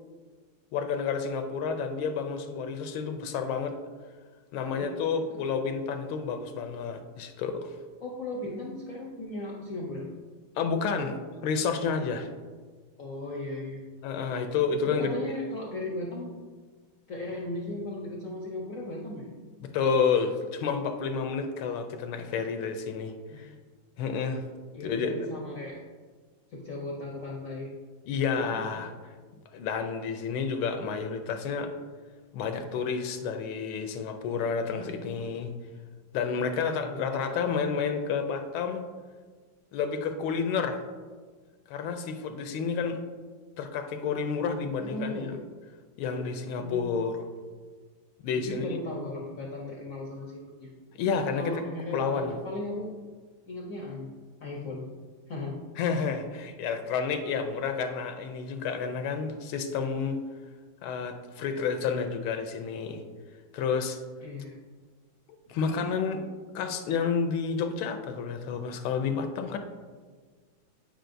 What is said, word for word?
warga negara Singapura, dan dia bangun sebuah resort itu besar banget. Namanya tuh Pulau Bintan, itu bagus banget di situ. Oh, Pulau Bintan sekarang punya Singapura? Ah, bukan, resortnya aja. Oh iya iya. Uh, itu itu kan gede. Kalau dari Batam, daerah Indonesia yang paling dekat sama Singapura Batam ya? Betul, cuma empat puluh lima menit kalau kita naik ferry dari sini. Itu aja. Sama kayak Jogja kota ke pantai. Iya, dan di sini juga mayoritasnya banyak turis dari Singapura datang ke sini, dan mereka rata-rata main-main ke Batam lebih ke kuliner, karena seafood di sini kan terkategori murah dibandingkan hmm. yang yang di Singapura. Di sini tahu kalau Batam terkenal sama seafoodnya. Iya, karena kita kepulauan. Paling aku ingatnya iPhone. Ya, elektronik ya murah karena ini juga, karena kan sistem uh, free trade zone juga di sini. Terus iya. Makanan khas yang di Jogja apa kalau lihat tahu Mas? Kalau di Batam kan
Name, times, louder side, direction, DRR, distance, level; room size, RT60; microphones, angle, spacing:
voice 1, 0.7-3.8 4.5-7.8 10.6-12.3 14.0-15.2 19.6-23.5 24.0-24.4 24.8-25.1 28.1-28.9 29.5-31.7 32.3-35.5 36.1-38.8 39.7-40.8 41.7-43.0 43.6-45.3 46.0-47.3 48.2-48.8 50.9-51.6 51.9-52.3 55.8-60.2 60.8-63.0 63.5-64.0 65.5-66.2 66.5-69.6, left 5 dB, 85° left, 6 dB, 1.4 m, -30 dB
voice 2, 8.0-10.1 13.0-13.8 14.8-16.3 17.1-19.3 23.3-23.5 24.7-25.8 26.5-27.7 28.5-28.6 34.7-35.3 36.8-37.3 44.8-45.4 46.6-47.0 48.3-50.7 51.4-52.9 53.5-54.1 54.4-54.9 55.3-55.6 64.2-64.5, left 2 dB, 60° left, -2 dB, 0.8 m, -37 dB
9.0 x 5.0 x 2.6 m, 1.4 s
omnidirectional pair, 2.2 m